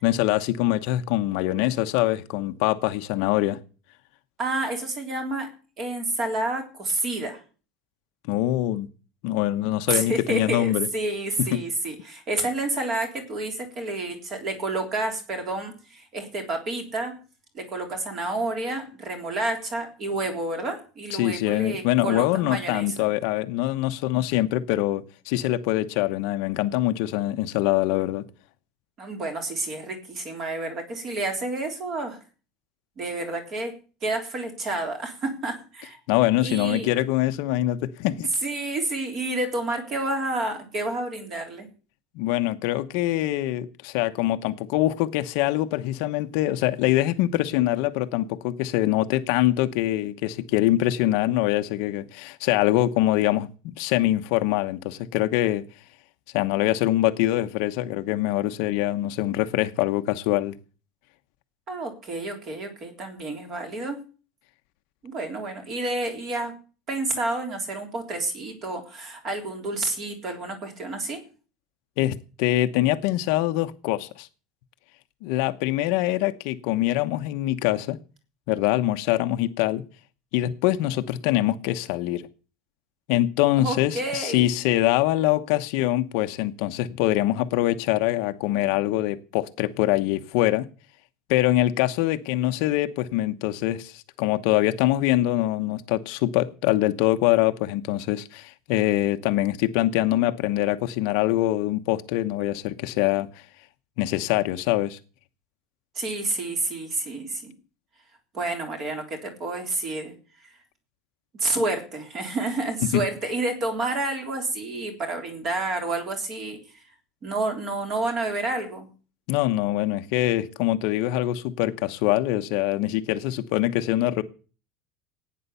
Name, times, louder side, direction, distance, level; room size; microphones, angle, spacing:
voice 1, 0.0-3.6 8.3-8.9 9.2-10.9 11.4-11.6 21.1-28.2 36.1-38.3 42.2-55.6 56.3-60.6 72.0-74.3 75.2-78.0 78.5-79.8 80.3-82.2 83.1-90.7 91.3-103.3 104.0-105.0 112.9-113.1 119.3-124.2, left 15 dB, 50° left, 1.0 m, -24 dB
voice 2, 4.4-5.5 5.8-7.4 9.9-17.1 17.5-23.0 29.0-32.2 33.0-33.7 34.0-36.0 36.4-36.9 38.4-41.7 61.7-64.0 65.0-66.6 66.9-71.2 83.6-84.5 106.0-107.5 108.3-110.1 110.4-110.5 111.4-116.6 117.2-118.9, right 2 dB, 25° right, 3.5 m, -29 dB
15.5 x 9.4 x 6.9 m
cardioid pair, 180°, 0 cm